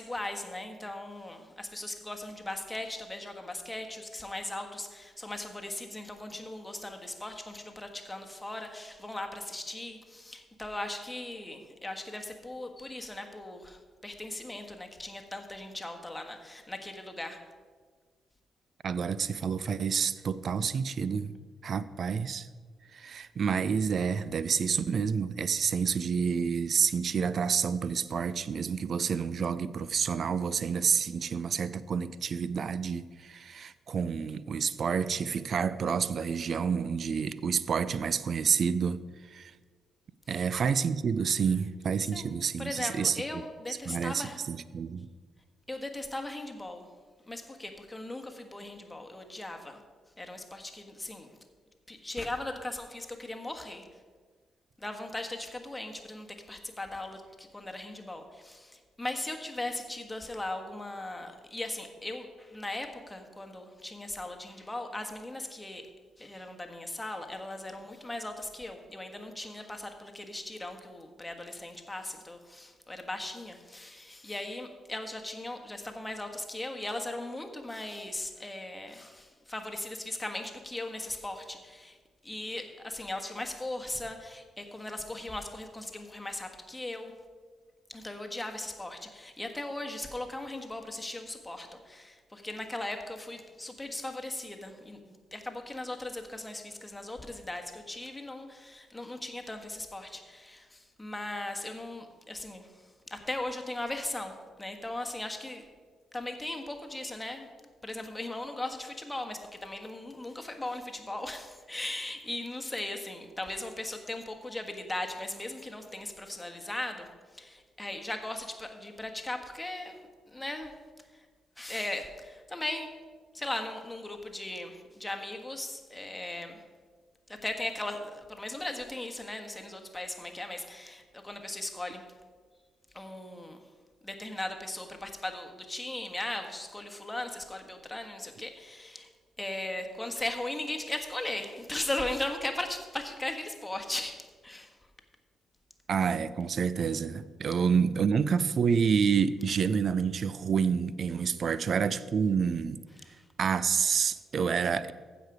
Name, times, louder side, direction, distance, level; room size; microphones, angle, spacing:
voice 1, 0.0-17.4 40.3-40.5 42.1-42.3 42.6-44.4 45.7-46.9 47.2-49.8 50.2-51.4 51.9-53.9 54.8-65.9 66.2-82.0 82.2-87.1 87.9-105.7 106.1-120.0 120.3-120.7 121.1-121.3 121.6-123.0 123.3-126.6 127.3-132.0 132.9-133.6 134.0-139.1 139.4-144.8 153.0-153.3, left 2 dB, 15° left, 1.4 m, -38 dB
voice 2, 18.8-21.3 21.6-22.5 22.9-39.0 39.3-39.5 40.3-43.2 43.9-45.1 145.9-152.8 153.4-154.9, right 6 dB, 55° right, 0.4 m, -28 dB
15.0 x 5.2 x 4.9 m
hypercardioid pair, 40°, 0 cm